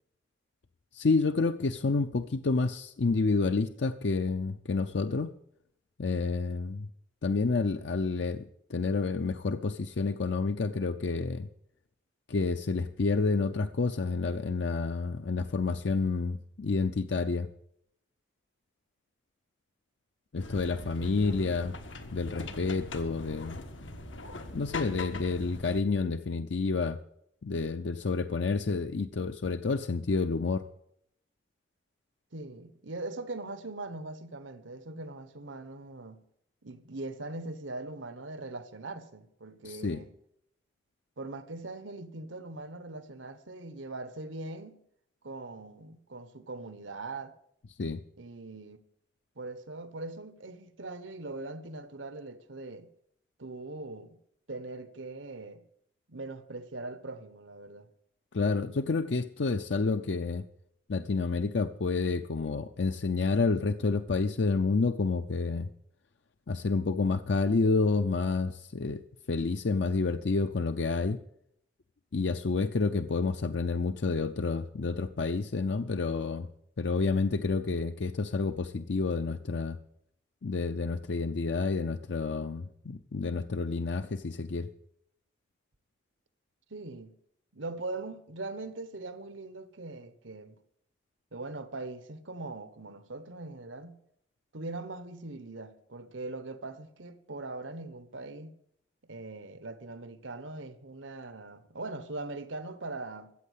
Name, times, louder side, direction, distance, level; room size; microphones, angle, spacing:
voice 1, 0.9-5.3 6.0-6.9 7.2-8.4 8.7-11.5 12.3-17.5 20.3-21.7 22.1-23.6 24.5-27.0 27.4-30.7 39.6-40.0 47.8-48.0 58.3-60.4 60.9-65.7 66.5-69.0 69.3-71.2 72.1-76.5 76.8-79.8 80.4-84.7, left 4 dB, 70° left, 0.6 m, -29 dB
sound 1, 20.4-25.8, left 2 dB, 90° left, 1.5 m, -41 dB
voice 2, 20.8-21.6 32.3-36.2 36.6-40.1 41.2-44.8 45.2-47.3 48.2-48.8 49.4-52.9 53.4-54.2 54.5-55.6 56.1-57.9 86.7-87.2 87.5-90.6 91.3-94.0 94.5-98.5 99.1-103.3, right 2 dB, 90° right, 1.2 m, -41 dB
14.0 x 8.4 x 8.2 m
head